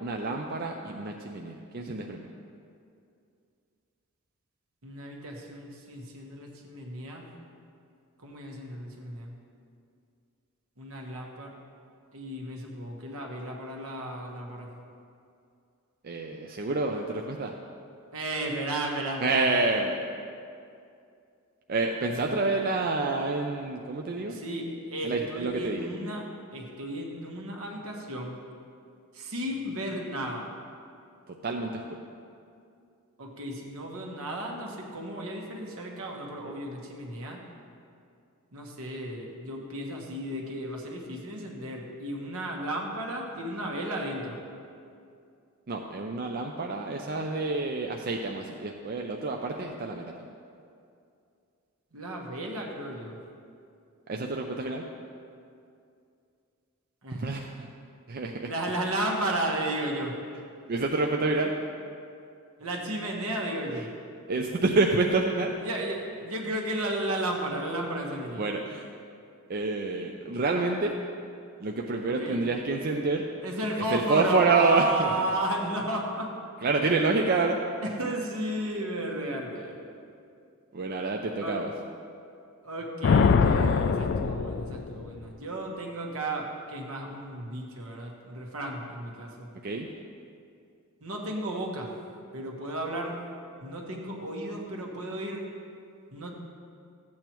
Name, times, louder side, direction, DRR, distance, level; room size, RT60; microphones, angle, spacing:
voice 1, 0.0-2.3 16.0-17.5 19.2-20.1 21.7-24.4 25.0-25.9 31.3-32.0 45.7-50.1 54.1-54.8 57.1-57.5 58.1-58.5 60.7-61.5 63.7-63.8 64.3-65.5 68.3-68.8 69.5-70.9 71.6-73.2 73.9-75.1 76.6-77.6 80.7-81.7 89.6-89.9, right 3 dB, 45° right, 1 dB, 0.5 m, -28 dB
voice 2, 4.8-7.2 8.2-9.3 10.8-11.5 12.1-14.7 18.1-19.5 22.4-22.5 24.3-26.2 26.5-28.4 29.1-30.5 33.2-37.4 38.5-44.4 51.9-53.2 57.0-57.2 58.4-60.2 62.6-63.9 65.6-68.4 72.1-72.4 73.4-76.4 77.8-79.8 81.4-81.6 82.6-89.5 91.0-91.9 92.3-93.2 93.6-95.5 96.1-96.3, right 1 dB, 75° right, 0 dB, 1.4 m, -34 dB
Thunder, 83.0-85.2, left 5 dB, 50° left, 0.3 m, -23 dB
14.0 x 8.6 x 3.0 m, 2.4 s
head